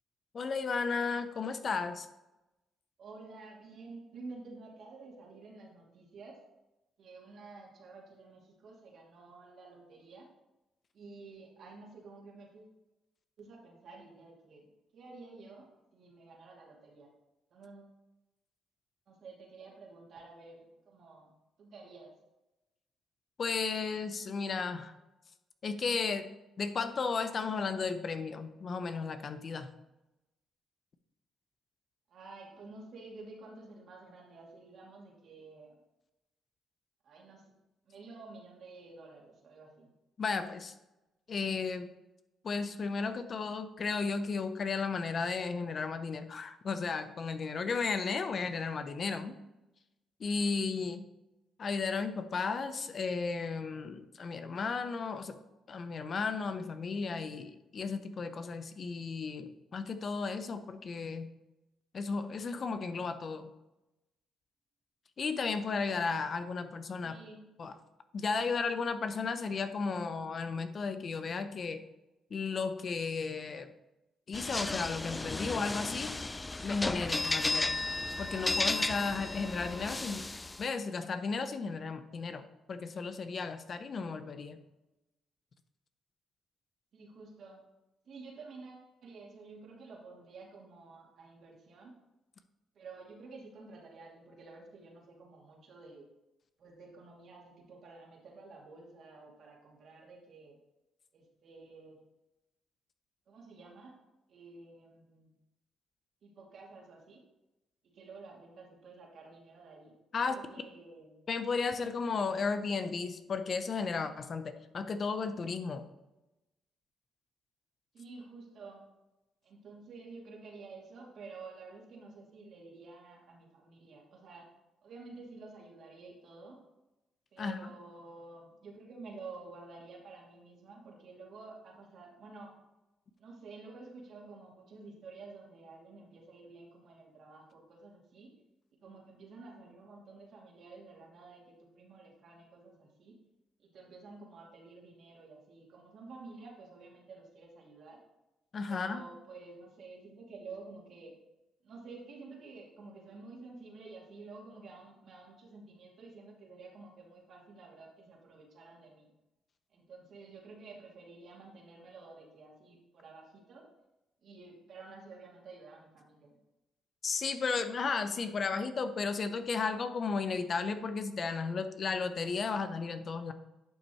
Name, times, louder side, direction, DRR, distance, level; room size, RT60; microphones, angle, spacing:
voice 1, 0.3-2.1 23.4-24.9 25.6-26.3 26.6-29.7 40.2-40.7 41.3-41.9 42.4-49.3 50.2-51.1 51.6-55.4 55.7-61.3 61.9-63.5 65.2-67.2 67.6-67.7 68.1-71.8 72.3-73.7 74.3-76.1 76.6-77.8 78.2-80.3 80.6-82.4 82.7-84.6 110.1-110.4 111.3-115.8 127.4-127.6 148.5-149.0 167.0-173.3, left 4 dB, 45° left, 10 dB, 0.7 m, -34 dB
voice 2, 3.0-6.4 7.0-10.3 10.9-12.8 13.4-17.1 17.5-18.0 19.1-22.1 32.1-35.8 37.0-37.4 37.8-40.0 67.0-67.5 86.9-87.6 88.0-91.9 92.7-96.1 96.6-100.6 101.1-102.0 103.3-104.0 104.3-105.3 106.2-107.2 107.8-111.2 117.9-118.8 119.4-124.5 124.8-126.6 127.3-132.5 133.2-138.4 138.8-143.2 143.6-148.0 148.7-151.1 151.6-159.1 159.7-163.7 164.2-166.4, right 3 dB, 65° right, -1 dB, 2.6 m, -51 dB
sound 1, 74.3-80.6, left 2 dB, 20° left, 0.3 m, -34 dB
11.0 x 6.2 x 3.1 m, 0.96 s
cardioid pair, 90°, 0 cm